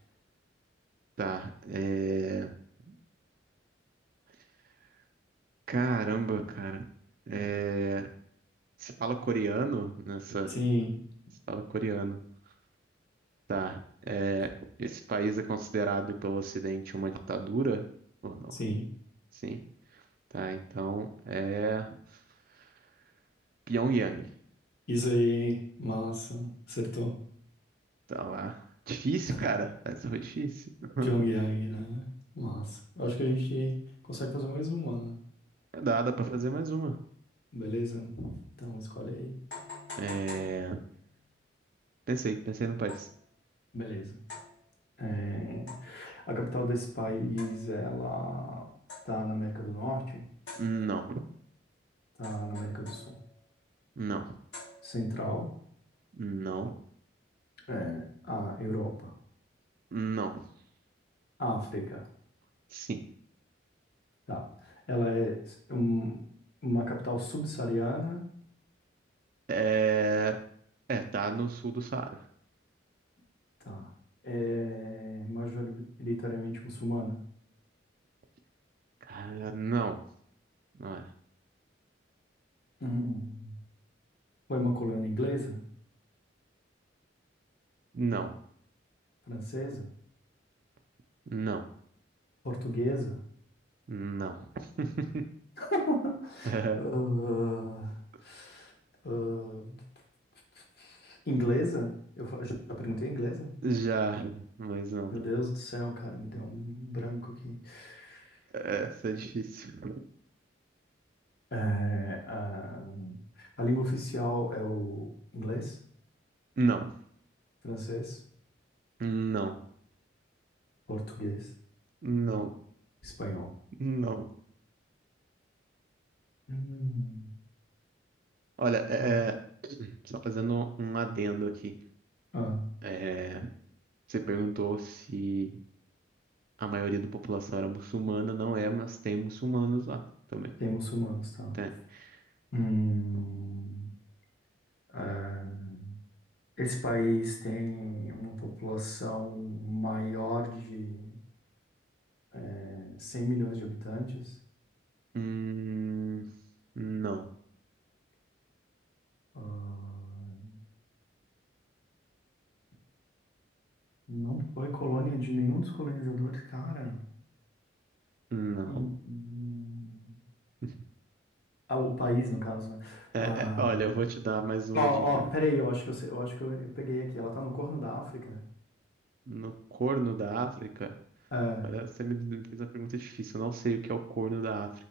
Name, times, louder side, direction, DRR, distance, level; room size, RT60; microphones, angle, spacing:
voice 1, 1.2-2.6 2.9-3.0 5.7-6.9 7.3-8.1 8.8-10.6 11.5-12.2 13.5-14.5 14.8-17.9 18.2-18.6 19.4-19.6 20.3-21.9 23.7-24.3 28.1-31.1 35.7-37.0 40.0-40.8 42.1-43.1 50.6-51.2 54.0-54.3 56.1-56.7 59.9-60.4 62.7-63.1 69.5-70.4 70.9-72.2 79.1-80.0 80.8-81.0 87.9-88.4 91.3-91.7 93.9-95.3 96.4-96.8 103.6-105.2 108.5-110.0 116.6-116.9 119.0-119.6 122.0-122.5 123.8-124.3 128.6-129.4 129.8-131.8 132.8-133.5 134.1-135.6 136.6-140.0 140.3-140.5 141.6-142.2 155.1-156.3 156.8-157.3 168.3-168.9 170.6-170.7 173.1-175.1 179.3-181.0 181.6-184.7, right 4 dB, 50° right, 7 dB, 0.3 m, -32 dB
voice 2, 10.5-10.9 18.5-18.9 24.9-27.1 29.3-29.4 31.0-32.1 32.3-33.8 34.1-35.2 37.5-39.3 43.7-44.2 45.0-48.7 49.0-50.3 52.2-53.2 54.8-55.5 57.7-59.1 61.4-62.1 64.3-66.2 66.6-68.2 73.6-73.9 74.2-77.2 82.8-83.5 84.5-85.6 89.3-89.9 92.4-93.2 95.6-98.0 98.2-98.7 99.0-99.8 100.6-103.5 105.1-108.3 111.5-115.8 117.6-118.2 120.9-121.5 123.0-123.5 126.5-127.3 129.0-129.1 132.3-132.6 140.6-141.6 142.5-143.9 144.9-146.0 146.6-151.2 152.3-154.3 159.3-160.6 164.1-167.0 168.7-170.2 171.7-173.7 174.7-178.4 181.3-181.7, equal, 55° left, 1 dB, 1.0 m, -33 dB
sound 1, 38.5-38.6 39.5-41.2 42.9-43.2 44.3-44.6 45.7-46.1 47.4-48.0 48.9-49.3 50.5-51.2 52.2-53.4 54.5-55.2, left 3 dB, 70° left, 1.4 m, -47 dB
3.6 x 3.2 x 4.3 m, 0.62 s
head